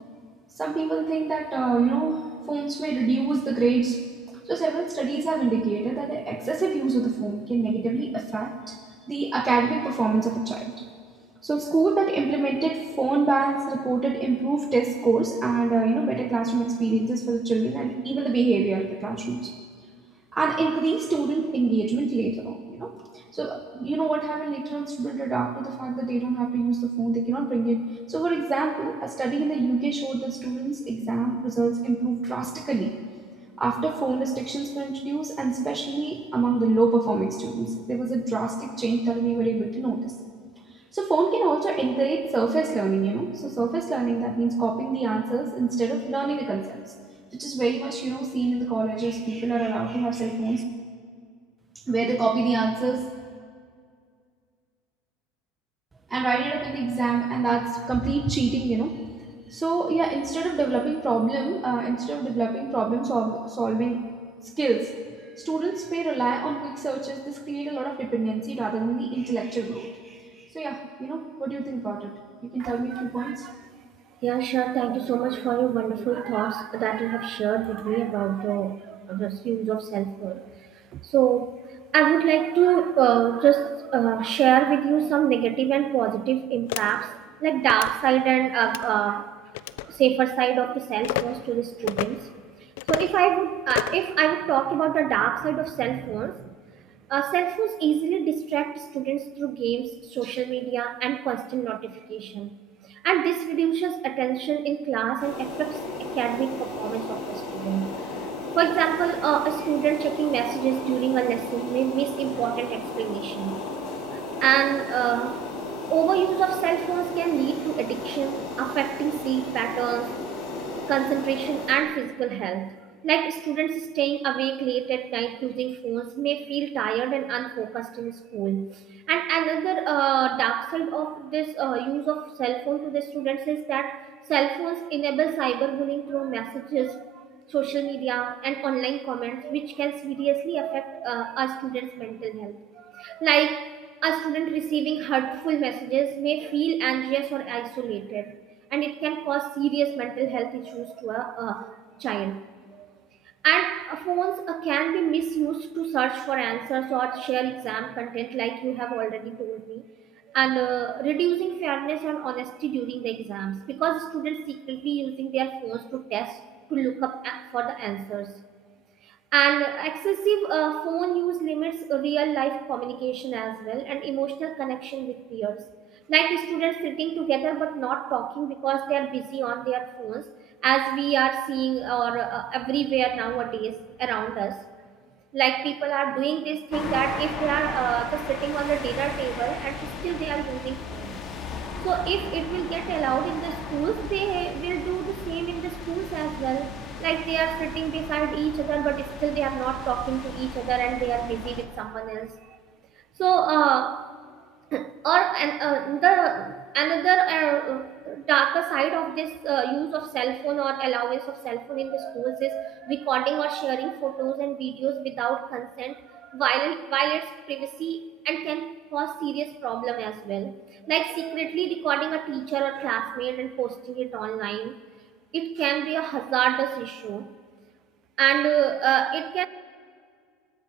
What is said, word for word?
Some people think that uh, you know phones may reduce the grades. So several studies have indicated that the excessive use of the phone can negatively affect the academic performance of a child. So schools that implemented phone bans reported improved test scores and uh, you know better classroom experiences for the children and even the behavior of the classrooms and increase student engagement later on. You know, so you know what happened later on. Students adapt to the fact that they don't have to use the phone; they cannot bring it. So, for example, a study in the U K showed that students' exam results improved drastically after phone restrictions were introduced, and especially among the low-performing students, there was a drastic change that we were able to notice. So phone can also encourage surface learning, you know. So surface learning, that means copying the answers instead of learning the concepts, which is very much you know seen in the colleges. People are allowed to have cell phones where they copy the answers and write it up in the exam, and that's complete cheating, you know. So yeah, instead of developing problem, uh, instead of developing problem sol- solving skills, students may rely on quick searches. This create a lot of dependency rather than the intellectual growth. So yeah, you know, what do you think about it? You can tell me a few points. Yeah, sure. Thank you so much for your wonderful thoughts that you have shared with me about the, the use of cell phone. So, I would like to uh, just uh, share with you some negative and positive impacts, like dark side and uh, uh, safer side of the cell phones to the students. So, if I would uh, if I would talk about the dark side of cell phones, uh, cell phones easily distract students through games, social media, and constant notification. And this reduces attention in class and affects academic performance of the student. For example, uh, a student checking messages during a lesson may miss important explanation. And uh, overuse of cell phones can lead to addiction, affecting sleep patterns, concentration, and physical health. Like students staying awake late at night using phones may feel tired and unfocused in school. And another uh, dark side of this uh, use of cell phone to the students is that cell phones enable cyberbullying through messages, social media, and online comments, which can seriously affect uh, a student's mental health. Like a student receiving hurtful messages may feel anxious or isolated, and it can cause serious mental health issues to a, a child. And uh, phones uh, can be misused to search for answers or share exam content, like you have already told me, and uh, reducing fairness and honesty during the exams because students secretly using their phones to test to look up a- for the answers. And excessive uh, phone use limits real life communication as well and emotional connection with peers. Like students sitting together but not talking because they are busy on their phones, as we are seeing or uh, everywhere nowadays around us. Like people are doing this thing that if they are uh, just sitting on the dinner table and still they are using phone. So if it will get allowed in the schools, they will do the same in the schools as well. Like they are sitting beside each other, but still they are not talking to each other and they are busy with someone else. So, uh, or an, uh, the another uh, darker side of this uh, use of cell phone or allowance of cell phone in the schools is recording or sharing photos and videos without consent viol- violates privacy and can cause serious problem as well, like secretly recording a teacher or classmate and posting it online. It can be a hazardous issue, and uh, uh, it can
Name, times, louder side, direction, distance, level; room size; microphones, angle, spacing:
voice 1, 0.6-4.0 4.5-8.8 9.1-10.9 11.4-19.6 20.3-27.8 28.1-32.9 33.6-40.1 40.9-46.8 47.3-50.6 51.9-53.1 56.1-59.0 59.5-64.1 64.4-64.9 65.4-72.1 72.4-73.5, right 4 dB, 15° right, 1.6 m, -26 dB
voice 2, 72.6-73.5 74.2-80.5 80.9-81.6 81.9-89.3 89.8-92.3 92.9-96.5 97.1-102.5 102.8-107.9 108.5-113.6 114.4-115.5 115.9-120.2 120.9-122.8 123.0-128.8 129.1-137.2 137.5-143.7 144.0-148.4 148.7-152.4 152.7-152.9 153.4-159.8 160.3-166.4 166.7-168.4 169.3-175.7 176.1-180.3 180.6-184.6 185.3-191.2 191.8-196.7 197.0-202.4 203.2-204.1 204.7-220.6 220.8-224.8 225.3-227.3 228.2-229.5, right 11 dB, 45° right, 1.0 m, -26 dB
sound 1, 86.7-86.8 87.6-87.9 88.6-88.9 89.5-89.9 91.0-91.2 91.9-92.1 92.8-93.1 93.7-94.0, left 16 dB, 85° left, 1.0 m, -28 dB
sound 2, 105.2-121.7, left 2 dB, 60° left, 7.8 m, -34 dB
sound 3, 186.7-201.6, left 4 dB, 35° left, 3.3 m, -36 dB
21.5 x 21.0 x 7.8 m
supercardioid pair, 140°, 0 cm